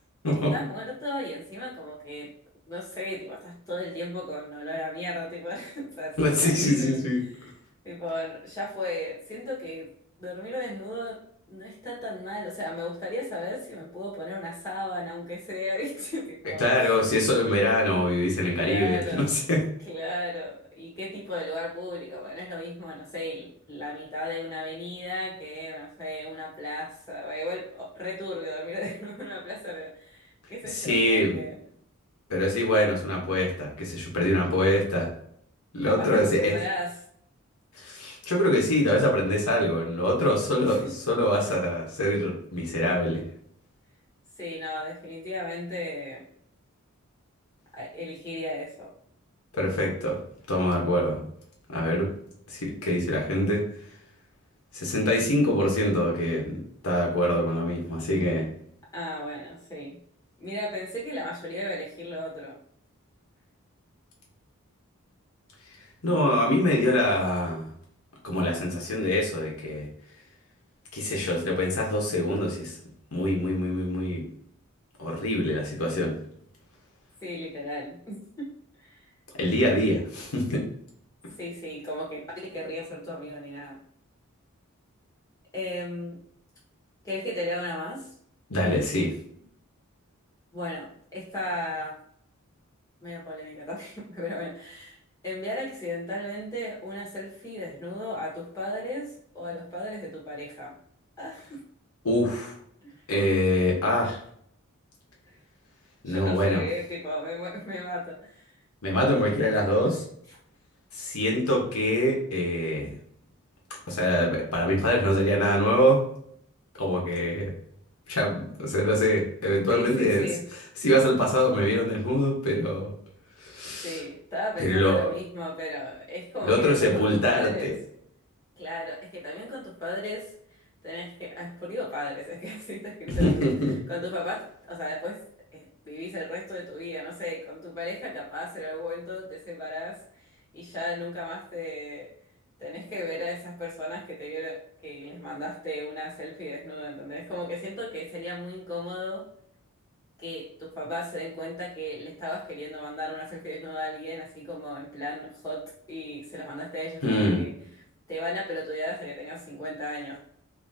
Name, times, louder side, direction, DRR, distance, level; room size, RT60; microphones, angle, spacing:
voice 1, 0.3-2.3 2.7-7.0 7.8-9.9 10.2-11.2 11.5-16.6 18.6-19.3 19.8-31.6 35.8-36.9 40.6-40.8 44.4-46.3 47.7-48.9 58.9-60.0 60.4-62.6 77.2-78.5 78.8-79.1 81.4-83.8 85.5-86.2 87.0-88.1 90.5-92.0 93.0-95.0 95.2-100.7 101.2-101.6 102.8-103.0 105.3-105.4 106.0-108.5 110.3-110.4 119.7-120.4 123.8-127.7 128.6-133.4 133.9-135.2 135.5-140.3 140.5-142.1 142.6-149.3 150.2-157.5 158.1-160.2, left 1 dB, 15° left, -7 dB, 1.3 m, -35 dB
voice 2, 6.2-7.2 16.6-19.6 30.7-31.4 32.3-35.1 35.7-36.5 37.7-43.2 49.6-50.2 50.5-51.2 51.7-52.1 52.5-53.6 54.7-56.6 56.8-58.5 66.0-67.7 68.2-69.9 70.9-72.8 73.1-74.2 75.0-76.1 79.4-80.6 88.5-89.1 102.0-102.5 103.1-104.2 106.0-106.6 108.8-110.0 110.9-112.9 113.9-116.0 116.8-117.5 118.1-120.3 120.8-122.9 123.4-124.0 124.6-125.1 126.4-127.7 133.1-133.7 157.0-157.4, left 1 dB, 85° left, -1 dB, 1.0 m, -24 dB
3.7 x 2.8 x 2.7 m, 0.67 s
head